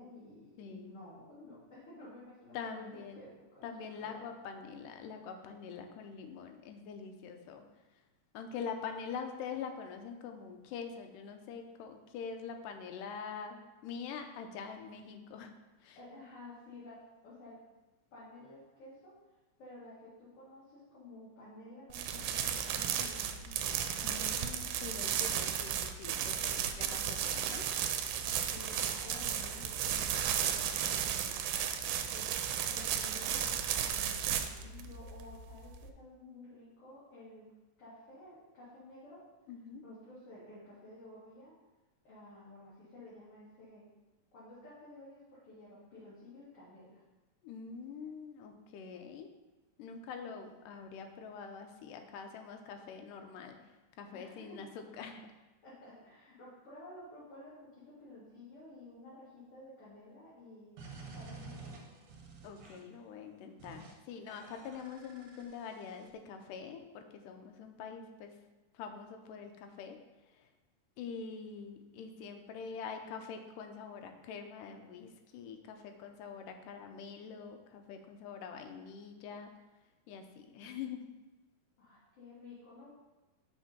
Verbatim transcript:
Y Sí. no, pues no, no me imagino que tenga que ver También, con también la agua panela, la agua panela con limón es delicioso. Aunque la panela ustedes la conocen como un queso, yo no sé co- qué es la panela mía allá en México. Eh, Ajá, sí, la, o sea, el panela es queso, pero la que tú conoces como panela no es un queso, es un dulcecito. Ah, sí, lo entiendo, sí, sí, sí, eso se llama panela, ¿no? Sí, acá en México le decimos panela. Es, eh, es dulcecito, o sabes que sabe muy rico el café, café negro. Ujú. Nosotros el, el café de olla, ah, bueno, así se le llama ese. Cuando es café de olla es porque lleva piloncillo y canela. Mm, ok. Nunca lo habría probado así. Acá hacemos café normal, café sin azúcar. No, pruébalo, pero ponle poquito piloncillo y una rajita de canela y sabe muy rico. Ok, lo voy a intentar. Sí, no, acá tenemos un montón de variedades de café porque somos un país pues famoso por el café y, y siempre hay café con sabor a crema de whisky, café con sabor a caramelo, café con sabor a vainilla y así. Ay, qué rico, ¿no?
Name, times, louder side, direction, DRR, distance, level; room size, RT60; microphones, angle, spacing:
voice 1, 0.0-3.7 4.0-4.2 16.0-17.6 18.1-19.1 19.6-23.8 28.4-31.5 32.1-37.5 37.8-39.2 39.8-41.5 42.0-43.9 44.3-47.0 50.2-50.4 54.1-54.7 55.6-60.8 61.1-61.9 81.8-82.9, left 1 dB, 50° left, -11 dB, 2.6 m, -53 dB
voice 2, 0.6-1.0 2.5-3.2 3.6-7.6 8.3-15.5 15.8-16.0 24.0-27.7 39.5-39.8 47.4-49.3 49.8-53.6 54.0-55.2 62.4-68.3 68.7-70.0 71.0-79.5 80.1-81.0, left 6 dB, 85° left, 5 dB, 2.3 m, -45 dB
sound 1, 21.9-35.9, right 9 dB, 85° right, 2.1 m, -34 dB
sound 2, 60.8-63.0 63.6-63.9 64.3-66.1, right 3 dB, 60° right, 1.6 m, -50 dB
6.0 x 4.4 x 5.4 m, 1.2 s
omnidirectional pair, 3.7 m